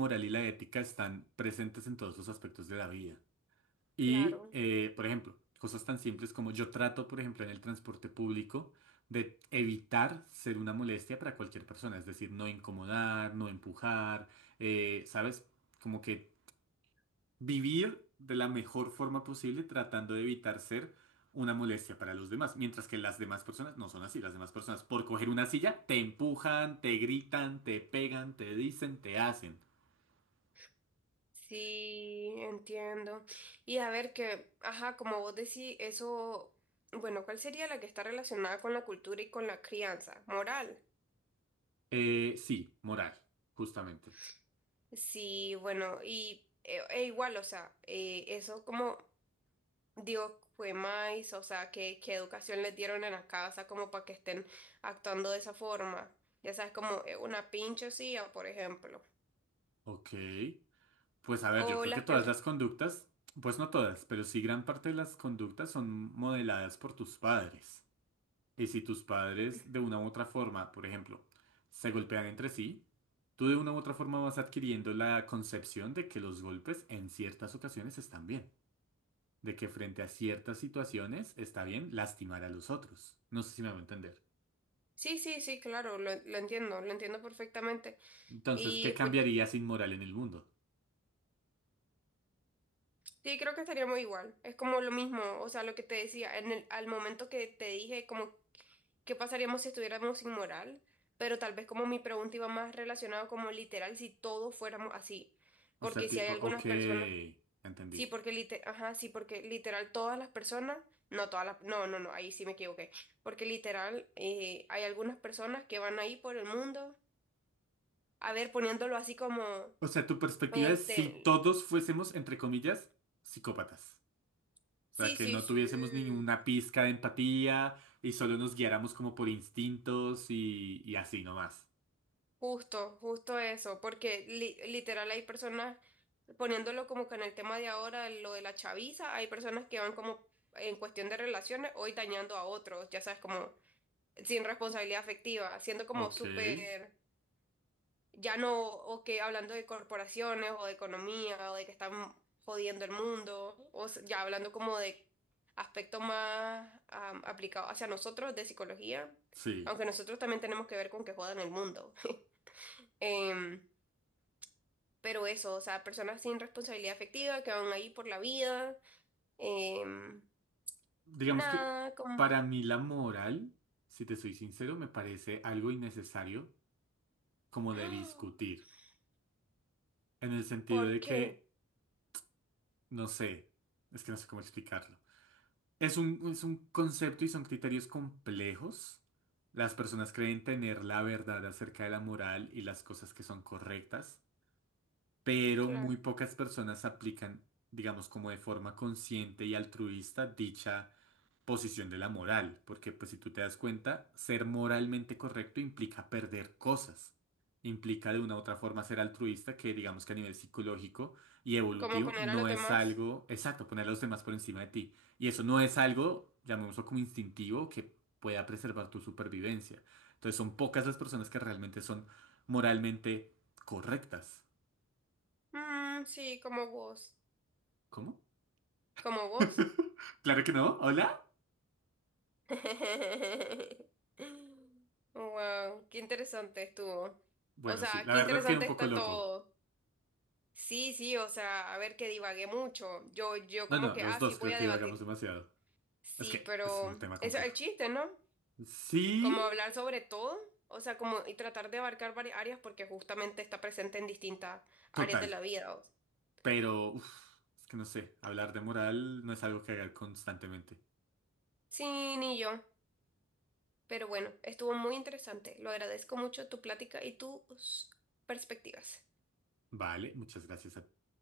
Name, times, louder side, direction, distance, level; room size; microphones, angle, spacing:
voice 1, 0.0-3.2 4.0-5.3 5.6-8.7 9.1-15.4 15.8-16.2 17.4-20.9 21.3-29.6 41.9-43.2 43.6-44.0 59.9-60.5 61.2-63.0 63.4-67.7 68.6-71.2 71.8-72.8 73.4-78.4 79.4-84.1 88.3-90.4 106.0-107.3 107.6-108.0 119.8-122.8 123.3-123.8 125.0-131.6 145.9-146.6 159.4-159.7 171.1-171.5 172.2-173.5 174.0-176.5 177.5-178.6 180.2-181.3 182.9-183.4 183.9-184.9 185.8-188.9 189.5-194.1 195.3-197.4 197.7-200.9 201.5-207.0 207.6-211.1 211.5-214.9 215.2-217.9 218.2-223.2 223.7-224.3 227.9-228.2 229.4-231.2 237.6-239.2 243.7-245.4 246.2-246.4 246.8-247.3 248.6-249.6 255.0-255.3 256.4-257.3 257.7-260.6 269.7-270.9, right 5 dB, 60° right, 0.5 m, -36 dB
voice 2, 4.1-4.5 30.6-30.7 31.5-36.5 36.9-40.8 44.1-44.4 44.9-46.4 46.6-48.9 50.0-50.3 50.6-56.1 56.4-59.0 61.6-62.3 69.5-69.6 85.0-89.1 93.2-98.3 98.7-98.8 99.1-100.8 101.2-105.2 105.8-107.1 107.9-110.8 111.1-116.9 118.2-119.7 120.5-121.1 125.0-126.2 132.4-135.7 136.4-140.2 140.5-143.5 144.2-146.9 148.1-152.1 152.5-155.0 155.6-159.1 159.7-162.1 162.5-163.6 165.0-169.0 169.4-170.2 171.3-172.2 177.7-178.3 180.7-181.3 195.7-195.9 211.8-212.8 225.5-227.1 229.0-229.5 232.5-233.7 234.2-234.8 235.1-237.1 237.7-239.4 240.6-245.0 246.0-248.2 249.2-255.8 261.7-262.6 263.9-267.9 268.3-269.0, right 1 dB, 5° right, 0.5 m, -40 dB
7.6 x 7.2 x 3.9 m
head